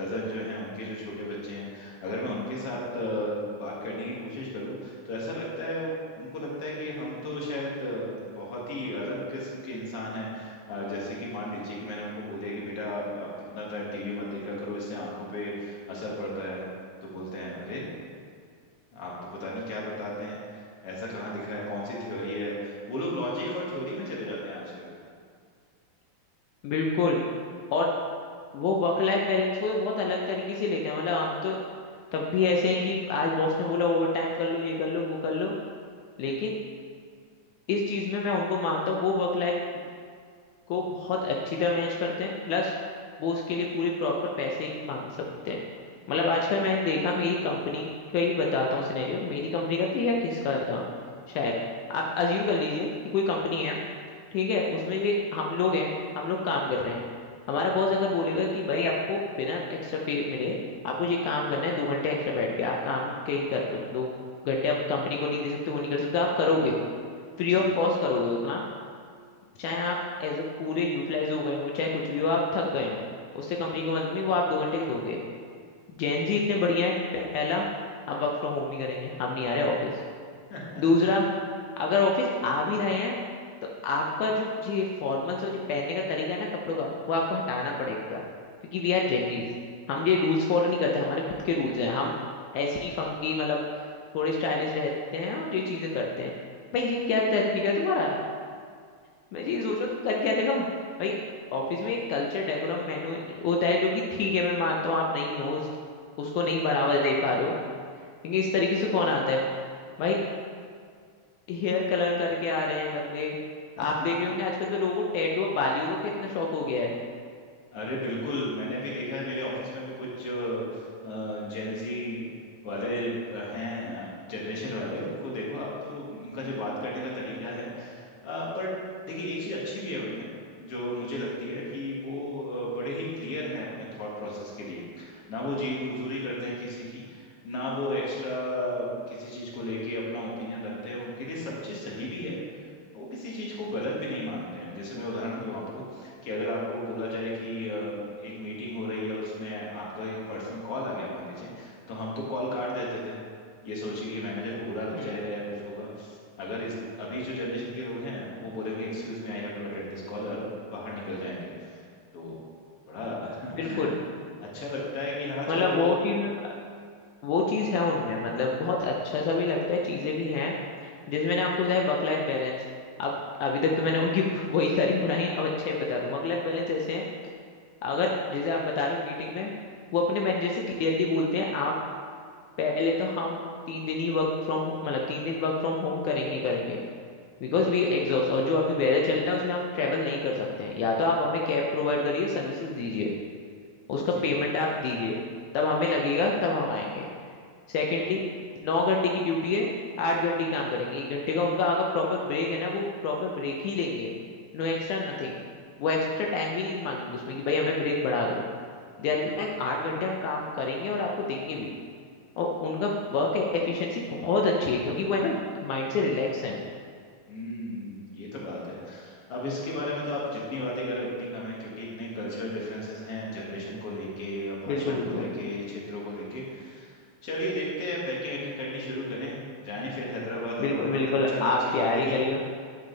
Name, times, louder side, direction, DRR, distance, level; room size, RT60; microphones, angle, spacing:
voice 1, 0.0-16.7 17.0-17.8 18.9-24.9 67.5-67.7 80.5-80.8 113.8-114.0 117.7-122.3 122.6-128.7 129.1-130.3 130.6-142.6 142.9-153.2 153.6-161.8 162.1-162.4 162.8-163.9 164.4-166.0 194.1-194.3 209.2-209.3 217.3-226.9 227.2-231.0 231.3-232.2, left 1 dB, 55° left, -4 dB, 2.6 m, -34 dB
voice 2, 26.6-27.2 27.7-27.9 28.5-31.6 32.1-35.6 36.2-36.5 37.7-39.6 40.7-42.7 43.2-45.2 45.5-45.6 46.1-50.8 51.3-51.6 51.9-53.8 54.3-57.0 57.5-60.6 60.8-64.1 64.4-66.8 67.4-68.7 69.6-73.0 73.4-75.2 76.0-77.7 78.1-80.0 80.8-81.3 81.8-83.2 83.8-88.2 88.7-89.5 89.9-92.1 92.5-93.8 94.1-96.3 96.7-98.2 99.3-101.2 101.5-105.7 106.2-107.5 108.2-109.4 110.0-110.2 111.5-113.4 113.8-116.9 154.9-155.1 163.5-164.0 165.5-166.3 167.2-170.6 170.8-172.6 173.0-173.1 173.4-177.1 177.8-179.5 179.9-181.7 182.6-183.4 183.7-186.8 187.4-193.1 193.9-195.2 195.5-197.1 197.7-198.2 198.6-199.7 200.0-204.1 204.5-205.4 205.8-208.4 209.0-211.7 212.4-216.6 224.7-225.3 230.6-232.4, left 3 dB, 85° left, 0 dB, 2.2 m, -27 dB
10.5 x 7.3 x 3.9 m, 2.1 s
omnidirectional pair, 3.4 m